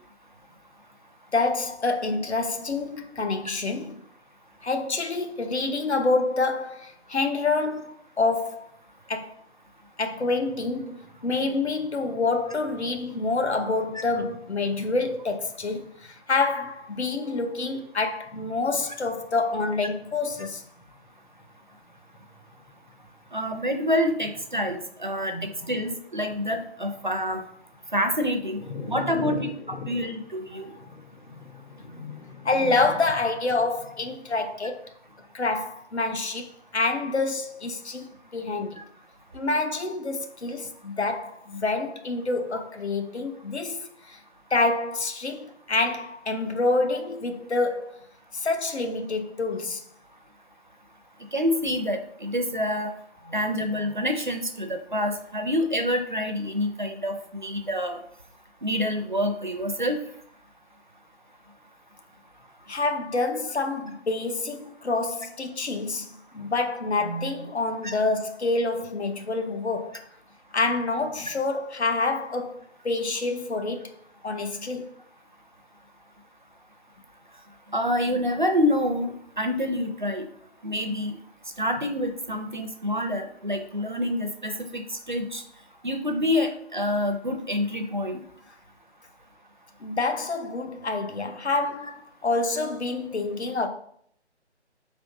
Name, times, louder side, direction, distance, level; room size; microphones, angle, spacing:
voice 1, 1.3-4.0 4.6-8.7 9.1-9.4 10.0-20.6 25.3-25.8 28.7-30.0 30.5-34.9 35.3-38.8 39.3-44.2 44.5-48.1 48.3-49.8 53.3-53.6 62.7-70.0 70.5-73.9 74.2-74.9 89.8-93.7, left 3 dB, 70° left, 0.7 m, -27 dB
voice 2, 23.3-27.4 27.9-30.7 51.3-52.9 53.3-58.0 58.6-60.0 67.8-67.9 77.7-80.2 80.6-81.2 81.6-85.4 85.8-88.2, left 1 dB, 45° right, 0.4 m, -27 dB
4.4 x 3.5 x 2.5 m
figure-of-eight pair, 155°, 35 cm